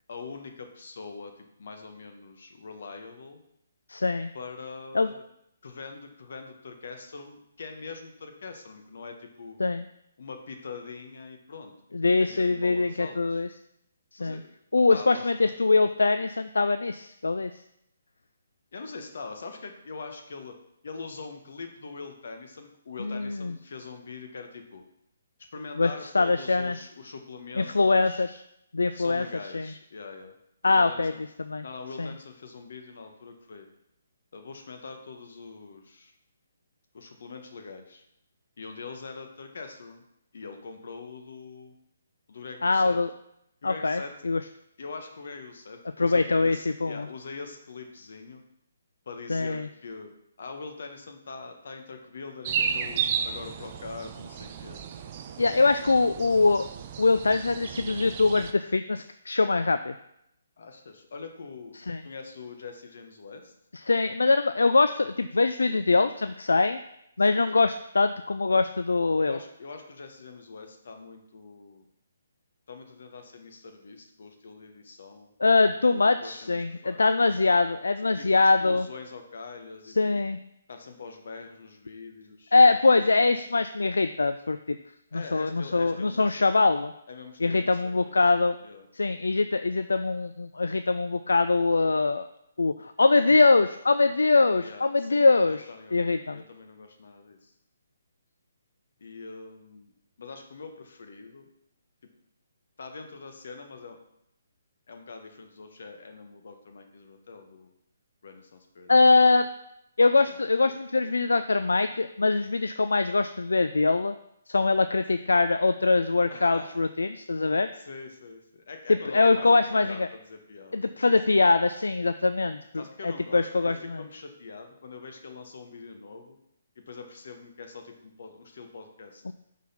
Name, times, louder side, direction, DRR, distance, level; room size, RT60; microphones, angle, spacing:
voice 1, 0.1-3.4 4.3-5.2 5.6-9.6 10.2-11.7 12.2-13.4 14.2-15.5 18.7-20.6 20.8-24.8 25.5-28.3 28.9-30.3 30.6-31.2 31.6-33.7 34.3-36.1 36.9-38.0 38.6-40.0 40.3-41.7 42.3-43.0 43.6-44.1 44.8-48.4 49.1-50.1 50.4-54.8 60.6-61.8 62.0-63.5 67.3-67.5 69.2-71.9 72.7-75.3 76.2-77.0 78.0-80.2 80.7-82.5 85.1-86.5 87.1-88.2 88.6-88.9 94.6-97.5 99.0-99.9 100.2-101.5 102.0-102.1 102.8-104.0 104.9-107.7 108.2-109.0 110.1-110.8 116.3-116.7 117.7-121.4 122.8-126.4 126.8-129.2, left 4 dB, 65° left, 5 dB, 1.2 m, -43 dB
voice 2, 3.9-4.3 4.9-5.1 9.6-9.9 11.9-13.5 14.2-14.4 14.7-17.5 23.0-23.5 25.8-26.8 27.6-28.4 28.7-29.3 29.5-29.7 30.6-31.1 31.4-31.6 32.0-32.1 42.6-43.1 43.6-44.4 46.0-47.1 49.3-49.6 55.4-56.7 57.0-59.9 61.9-62.0 63.9-66.8 67.2-69.4 75.4-78.9 80.0-80.4 82.5-84.8 85.1-86.9 87.4-88.6 88.9-92.3 92.6-95.6 95.9-96.4 108.9-109.5 110.0-114.1 114.5-117.7 118.9-120.1 120.7-122.6 123.0-124.0 129.3-129.4, left 3 dB, 85° left, 10 dB, 0.3 m, -23 dB
sound 1, 52.4-58.5, right 7 dB, 35° right, 0.5 m, -33 dB
6.2 x 4.0 x 5.6 m, 0.78 s
hypercardioid pair, 145°, 0 cm